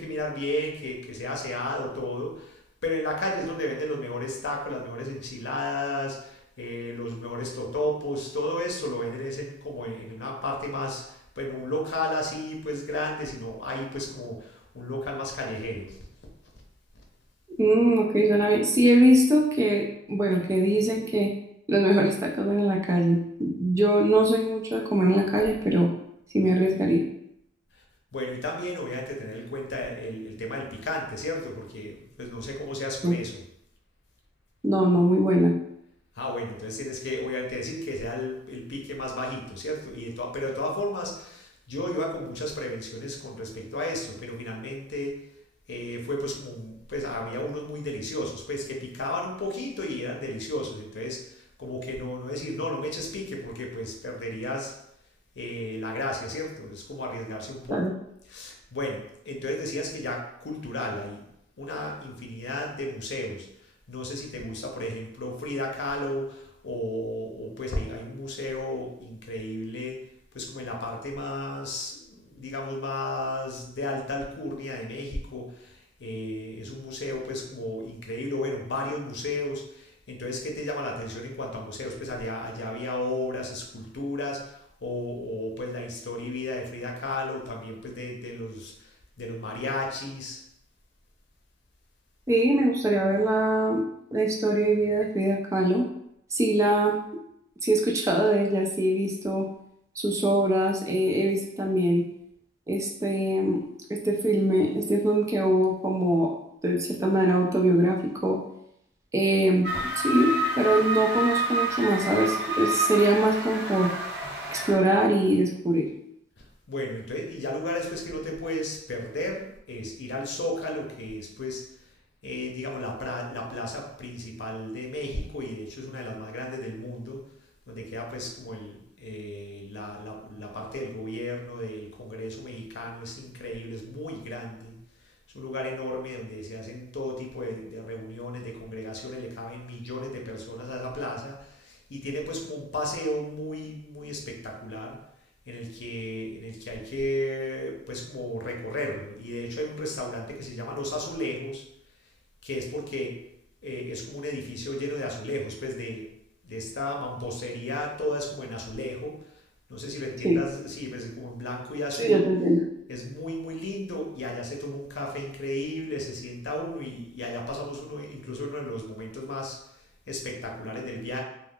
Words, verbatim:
que mirar bien, que, que sea aseado, todo, pero en la calle es donde venden los mejores tacos, las mejores enchiladas, eh, los mejores totopos, todo esto lo venden ese, como en una parte más, pues un local así pues grande, sino ahí pues como un local más callejero. Mm, ok, suena bien. Sí he visto que, bueno, que dicen que los mejores tacos van en la calle. Yo no soy mucho de comer en la calle, pero sí me arriesgaría. Bueno, y también obviamente tener en cuenta el, el tema del picante, ¿cierto? Porque pues no sé cómo seas con eso. No, no, muy buena. Ah, bueno, entonces tienes que obviamente decir que sea el, el pique más bajito, ¿cierto? Y de to pero de todas formas, yo iba con muchas prevenciones con respecto a esto, pero finalmente eh, fue pues como, pues había unos muy deliciosos, pues que picaban un poquito y eran deliciosos, entonces como que no, no decir, no, no me eches pique porque pues perderías eh, la gracia, ¿cierto? Es como arriesgarse un poco. Bueno, entonces decías que ya cultural, hay una infinidad de museos. No sé si te gusta, por ejemplo, Frida Kahlo o, o pues hay, hay un museo increíble, pues como en la parte más, digamos, más de alta alcurnia de México. Eh, es un museo pues como increíble, bueno, varios museos. Entonces, ¿qué te llama la atención en cuanto a museos? Pues allá, allá había obras, esculturas o, o pues la historia y vida de Frida Kahlo, también pues de, de, los, de los mariachis. Sí, me gustaría ver la, la historia y vida de Frida Kahlo. Sí, la, sí he escuchado de ella, sí he visto sus obras, eh, he visto también este, este filme, este film que hubo como de cierta manera autobiográfico. Eh, sí, pero no conozco mucho más, ¿sabes? Pues sería más como por explorar y descubrir. Bueno, entonces, y ya lugares pues que no te puedes perder es ir al Zócalo, que es pues Eh, digamos la, pra, la plaza principal de México y de hecho es una de las más grandes del mundo, donde queda pues como el, eh, la, la, la parte del gobierno, del Congreso mexicano. Es increíble, es muy grande, es un lugar enorme donde se hacen todo tipo de, de reuniones, de congregaciones, le caben millones de personas a esa plaza y tiene pues como un paseo muy, muy espectacular en el que, en el que hay que pues como recorrerlo, y de hecho hay un restaurante que se llama Los Azulejos, que es porque eh, es como un edificio lleno de azulejos, pues de, de esta mampostería toda es como en azulejo, no sé si lo entiendas, sí, sí pues como en blanco y azul, sí, es muy muy lindo, y allá se toma un café increíble, se sienta uno y, y allá pasamos uno, incluso uno de los momentos más espectaculares del viaje.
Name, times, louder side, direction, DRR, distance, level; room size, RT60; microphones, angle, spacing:
voice 1, 0.0-16.0 28.1-33.4 36.2-45.1 45.7-51.2 51.6-54.7 55.3-57.9 58.3-61.2 61.6-63.5 63.9-70.0 70.3-84.4 84.8-88.7 89.2-90.4 116.7-121.6 122.2-127.2 127.7-134.8 135.3-141.3 141.6-145.0 145.5-151.6 152.4-153.2 153.6-156.1 156.4-159.2 159.7-162.3 162.9-169.6 170.1-171.2, left 1 dB, 80° left, 1 dB, 0.6 m, -33 dB
voice 2, 17.6-21.3 21.7-25.9 26.3-27.0 33.0-33.1 34.6-35.5 57.7-57.9 92.3-93.8 94.1-95.8 96.3-97.0 97.6-99.5 100.0-102.0 102.7-103.6 103.9-106.3 106.6-108.4 109.1-109.7 110.0-113.9 114.5-115.9 160.2-160.4 162.0-162.6, right 1 dB, 15° right, 0 dB, 0.4 m, -22 dB
sound 1, 109.6-114.7, right 1 dB, 65° right, 0.6 m, -28 dB
2.3 x 2.3 x 3.4 m, 0.76 s
head